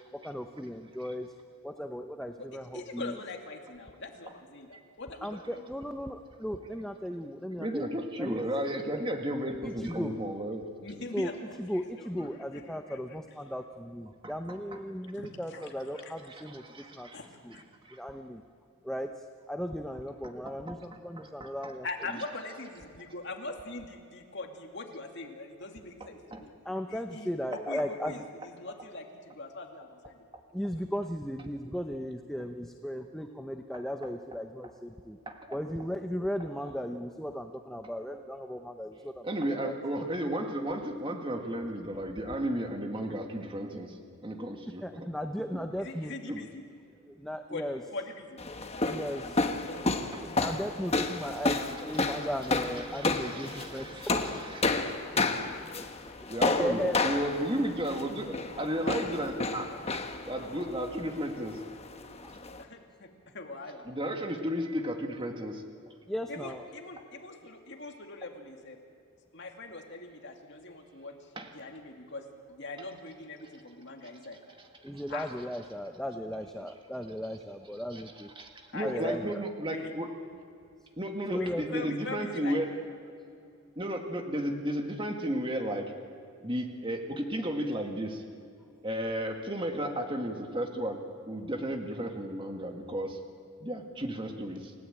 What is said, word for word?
what kind of food he enjoys, what type of, what are his So favorite is, is it because of hobbies. like fighting now? That is what I'm saying now. What what I'm of te- no no no no no. Let me not tell you. Let me not tell Maybe I you. just Like chill. this. I, I think I get where this is coming Ichigo. from, right? maybe So I'm Ichigo, confused now. Ichigo as a character does not stand out to me. There are many, many characters that don't have the same motivation as Ichigo in anime, right? I just gave an example of one. I mentioned, I mentioned another one I, for I'm you. not connecting this because I've not seen the, the, co- the what you are saying, and it doesn't make sense to me. I'm trying to say that, Goku like, is, as is, is nothing like Ichigo as far as we are concerned. it's because he's a, it's because he's, um, he's playing comedically. That's why you feel like it's not the same thing. But if you read, if you read the manga, you will see what I'm talking about. Read the Dragon Ball manga, you see what I'm talking Anyway, I, about. well, anyway, one thing, one thing, one thing I've learned is that like the anime and the manga are two different things when it comes to. now, de- now Is it, is it definitely, G B C? now, For, yes, for G B C? yes. Now definitely taking my eyes to see manga and uh, anime is different. Yeah, I don't know. I was moving to, I was doing, I realized that that those are two different things. Wow. The direction the stories take are two different things. Yes, Even now. even even studio, even studio level is uh, my friend was telling me that she doesn't want to watch the anime because they are not bringing everything from the manga inside. It's a, that's a lie, sha. That's a lie, sha. That's a lie, sha. But that's okay. No, That's a lie, like no, sha. no, like what? No, no, So no. There, yes, there's a Where different is thing like where no, no, no. There's a there's a different thing where like the uh, okay. Think of it like this. Uh, Full Metal Alchemist, the first one, will definitely be different from the manga because they are two different stories.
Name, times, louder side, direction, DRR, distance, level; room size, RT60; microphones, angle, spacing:
voice 1, 0.2-1.3 1.6-3.1 5.2-7.9 8.2-8.4 9.6-10.1 11.1-11.3 11.6-17.1 17.4-17.6 17.9-18.4 18.8-22.2 26.6-28.1 30.5-35.2 35.5-39.3 39.6-39.8 44.8-46.1 47.1-47.8 48.6-49.8 50.4-54.1 56.2-56.3 56.6-57.0 62.2-62.3 66.1-66.6 74.8-78.3 78.8-79.4 81.3-81.9, equal, ahead, 5 dB, 0.7 m, -36 dB
voice 2, 2.7-5.7 10.8-13.2 15.1-16.1 17.1-17.6 21.8-26.5 26.9-30.2 45.8-46.6 47.5-47.6 47.9-48.4 49.7-50.0 62.6-63.9 66.3-68.8 69.3-74.4 75.1-75.3 78.7-79.1 79.7-79.9 81.4-82.6, left 3 dB, 50° left, 3 dB, 2.4 m, -42 dB
voice 3, 7.6-10.7 14.2-14.8 16.3-17.2 17.8-18.0 20.5-20.8 21.2-21.7 26.0-26.5 35.3-35.5 39.2-44.0 44.2-44.8 45.5-45.6 46.3-46.4 50.1-50.3 52.9-55.6 56.3-61.6 63.9-65.6 71.4-71.5 74.8-75.0 77.9-78.0 78.4-80.1 81.0-82.7 83.8-85.9 86.4-88.2 88.8-93.2 93.6-94.7, right 1 dB, 20° right, 4 dB, 1.9 m, -34 dB
sound 1, 48.4-62.6, left 3 dB, 25° left, 1.2 m, -32 dB
29.0 x 16.0 x 8.9 m, 2.5 s
head